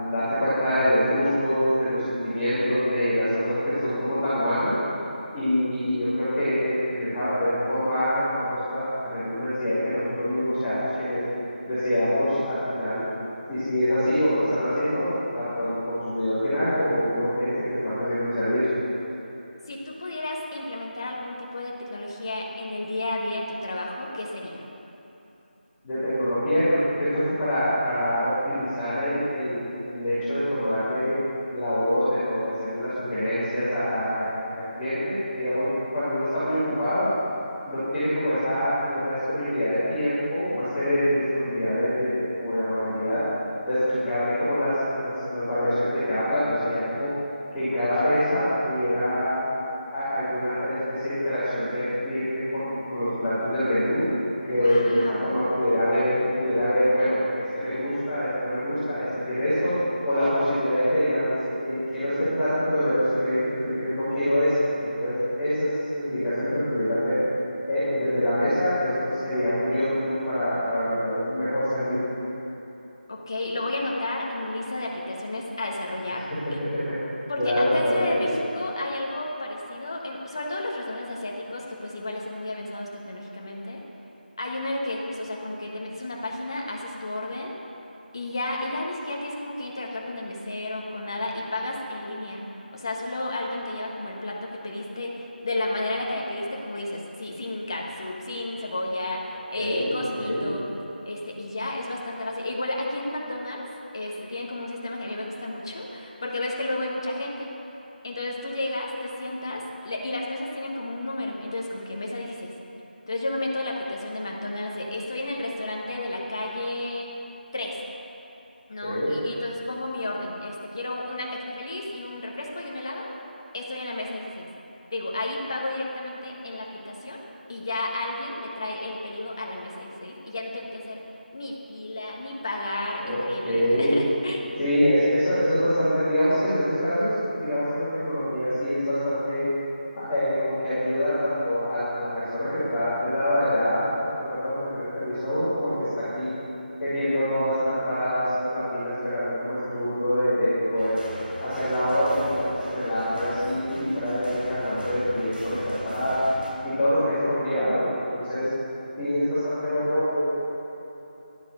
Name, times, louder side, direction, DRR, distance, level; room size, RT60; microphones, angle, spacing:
voice 1, 0.0-4.7 5.3-11.2 11.7-13.0 13.5-18.7 25.8-31.1 31.5-34.3 34.5-35.6 35.9-37.1 37.6-42.1 42.4-43.2 43.7-47.1 47.5-49.4 49.9-54.0 54.5-59.7 60.0-64.5 64.8-67.2 67.7-72.0 76.1-76.2 76.7-76.8 77.4-78.3 99.6-100.4 118.8-119.1 133.0-133.2 133.4-134.0 134.6-139.5 139.9-146.3 146.8-151.0 151.4-156.2 156.6-157.9 158.1-158.5 159.0-160.3, equal, 10° left, -18 dB, 2.8 m, -25 dB
voice 2, 19.6-24.6 54.6-55.4 73.1-76.3 77.3-83.8 84.4-87.6 88.1-92.4 92.7-100.6 101.0-103.6 103.9-107.5 108.0-112.5 113.1-117.1 117.5-117.8 118.7-123.1 123.5-124.5 124.9-127.2 127.5-131.0 131.3-134.5, left 2 dB, 25° left, -1 dB, 1.4 m, -32 dB
sound 1, 150.8-156.5, right 1 dB, 70° right, 3.6 m, -40 dB
12.0 x 9.9 x 6.8 m, 3.0 s
figure-of-eight pair, 180°, 6 cm